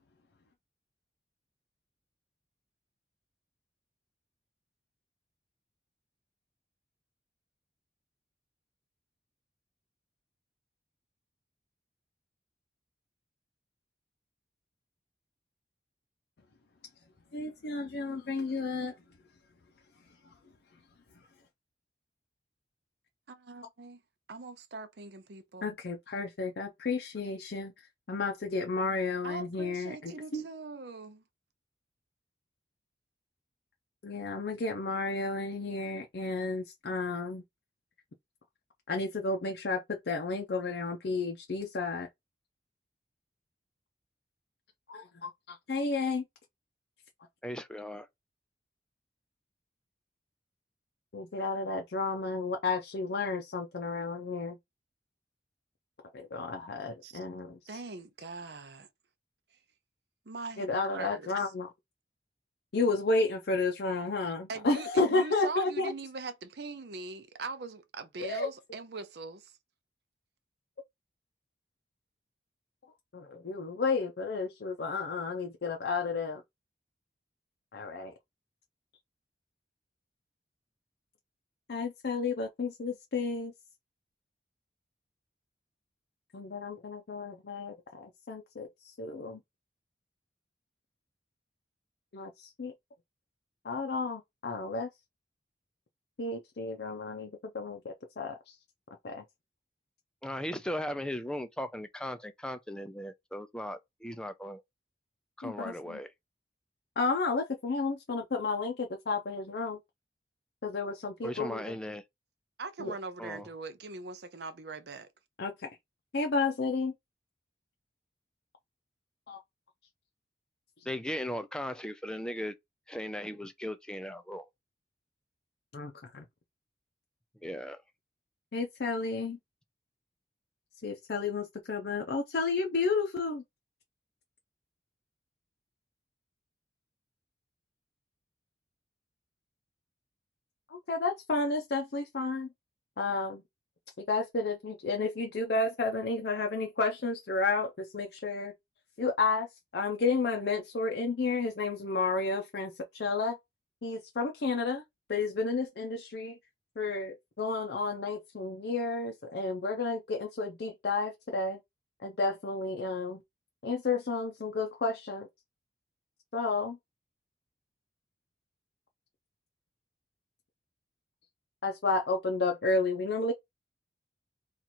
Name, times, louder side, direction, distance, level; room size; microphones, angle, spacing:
voice 1, 17.3-18.9 25.6-27.7 28.1-30.4 34.0-37.4 38.9-42.1 44.9-46.2 51.1-54.6 56.1-57.8 60.6-61.7 62.7-65.9 68.2-68.5 73.1-76.4 77.7-78.1 81.7-83.5 86.3-89.4 92.1-92.7 93.6-94.9 96.2-98.6 99.0-99.2 105.4-106.0 107.0-109.8 110.6-111.6 112.8-112.9 115.4-115.8 116.1-116.9 119.3-119.4 120.8-120.9 125.7-126.3 128.5-129.4 130.8-133.4 140.7-142.5 143.0-143.4 144.1-148.5 149.0-149.5 149.7-153.4 153.8-154.8 155.1-156.4 156.8-161.6 162.0-163.2 163.6-165.3 166.3-166.8 171.6-173.3, left 3 dB, 65° left, 0.5 m, -32 dB
voice 2, 23.3-24.0 24.3-25.7 29.2-31.2 57.0-57.2 57.7-58.9 60.3-61.5 64.5-69.5 112.6-115.1, right 3 dB, 70° right, 0.6 m, -42 dB
voice 3, 47.4-48.1 100.2-104.6 105.4-106.1 111.2-112.0 113.2-113.5 120.9-122.5 122.9-124.5 127.4-127.8, left 1 dB, 5° left, 0.3 m, -37 dB
2.9 x 2.4 x 4.1 m
head